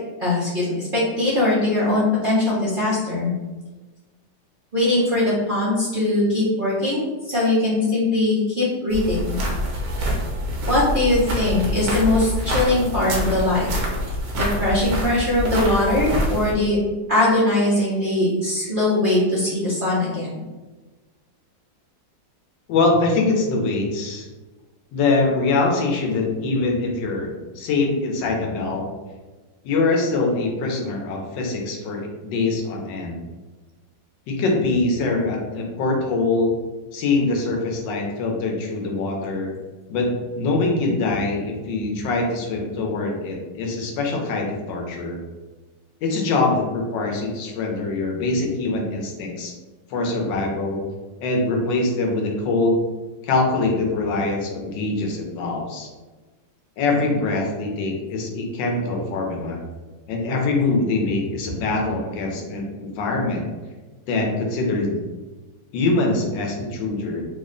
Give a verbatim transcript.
uh, excuse me, spectator to your own potential disaster, waiting for the prompts to keep working so you can simply keep reading. What do you think is the most chilling part of the life? The crushing pressure of the water or the agonizingly slow wait to see the sun again? Well, I think it's the weights. The realization that even if you're safe inside the belt, you are still a prisoner of physics for days on end. You could be staring at a porthole, seeing the surface light filtered through the water, but knowing you'd die if you tried to swim toward it is a special kind of torture. It's a job that requires you to surrender your basic human instincts for survival and replace them with a cold, calculated reliance on gauges and valves. Every breath they take is a chemical formula, and every move they make is a battle against an environment that considers humans as intruder.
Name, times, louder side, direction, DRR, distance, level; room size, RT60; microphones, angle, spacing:
voice 1, 0.2-3.3 4.7-9.4 10.7-13.7 14.3-16.8 17.1-20.4, left 2 dB, 50° right, -10 dB, 0.6 m, -21 dB
sound 1, 8.9-16.5, equal, 70° right, 1.3 m, -26 dB
voice 2, 22.7-24.3 24.9-28.9 29.6-33.2 34.3-36.5 36.9-39.5 39.9-40.1 40.4-45.2 46.0-49.5 49.9-50.8 51.2-52.8 53.2-55.9 56.8-59.6 60.1-63.4 64.1-65.0 65.7-67.3, left 3 dB, 85° left, 0 dB, 1.4 m, -23 dB
3.5 x 2.1 x 3.7 m, 1.2 s
omnidirectional pair, 2.0 m